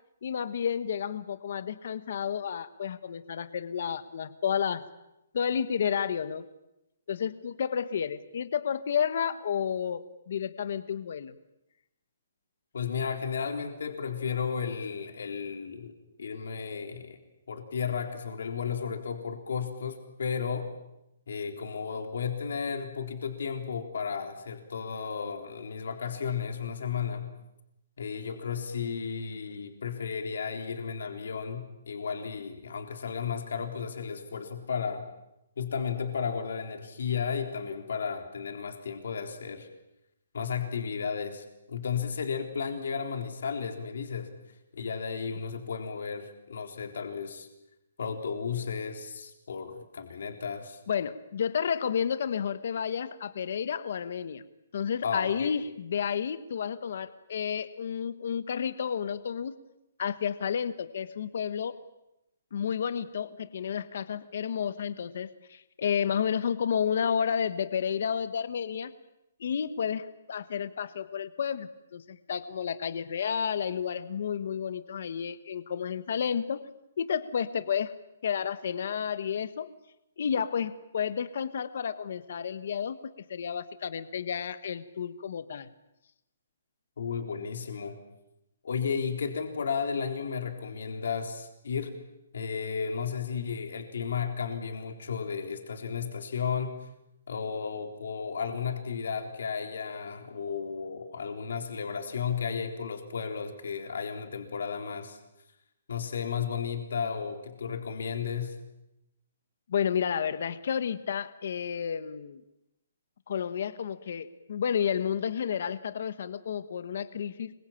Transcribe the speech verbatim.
y más bien llegas un poco más descansado a, pues, a comenzar a hacer la, la- todas las, todo el itinerario, ¿no? Entonces, ¿tú qué prefieres? ¿Irte por tierra o directamente un vuelo? Pues mira, generalmente prefiero el, el irme por tierra que sobre el vuelo, sobre todo por costos, pero eh, como voy a tener poquito tiempo para hacer todas mis vacaciones, una semana, eh, yo creo sí preferiría irme en avión, igual y aunque salga más caro, pues hacer el esfuerzo para, justamente para guardar energía y también para tener más tiempo de hacer más actividades. Entonces sería el plan llegar a Manizales, me dices, y ya de ahí uno se puede mover, no sé, tal vez por autobuses, por camionetas. Bueno, yo te recomiendo que mejor te vayas a Pereira o Armenia. Entonces, Ah, ok. ahí, de ahí, tú vas a tomar eh, un, un carrito o un autobús hacia Salento, que es un pueblo muy bonito, que tiene unas casas hermosas. Entonces, eh, más o menos son como una hora desde Pereira o desde Armenia, y puedes hacer el paseo por el pueblo. Entonces, está como la calle real, hay lugares muy, muy bonitos ahí en, en como es en Salento, y te, pues, te puedes quedar a cenar y eso, y ya pues puedes descansar para comenzar el día dos, pues que sería básicamente ya el tour como tal. Uy, buenísimo. Oye, ¿y qué temporada del año me recomiendas ir? Eh, no sé si el clima cambie mucho de estación a estación o, o alguna actividad que haya o alguna celebración que haya ahí por los pueblos, que haya una temporada más, no sé, más bonita o que tú recomiendes. Bueno, mira, la verdad es que ahorita eh, Colombia como que, bueno, y el mundo en general está atravesando como por una crisis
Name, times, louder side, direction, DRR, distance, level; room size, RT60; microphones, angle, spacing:
voice 1, 0.2-4.8 5.3-6.5 7.1-11.3 50.9-54.4 54.7-59.5 60.0-61.8 62.5-68.9 69.4-76.6 77.0-77.9 78.2-79.7 80.2-85.7 109.7-112.4 113.3-117.5, left 7 dB, 45° left, 14 dB, 1.1 m, -31 dB
voice 2, 12.7-15.9 16.2-17.2 17.5-20.7 21.3-27.3 28.0-35.0 35.6-39.7 40.3-44.3 44.7-47.5 48.0-50.8 55.0-55.6 87.0-88.0 88.6-91.9 92.3-96.8 97.3-105.2 105.9-108.6, left 6 dB, 60° left, 5 dB, 3.9 m, -33 dB
26.5 x 23.0 x 8.9 m, 0.89 s
hypercardioid pair, 180°, 0 cm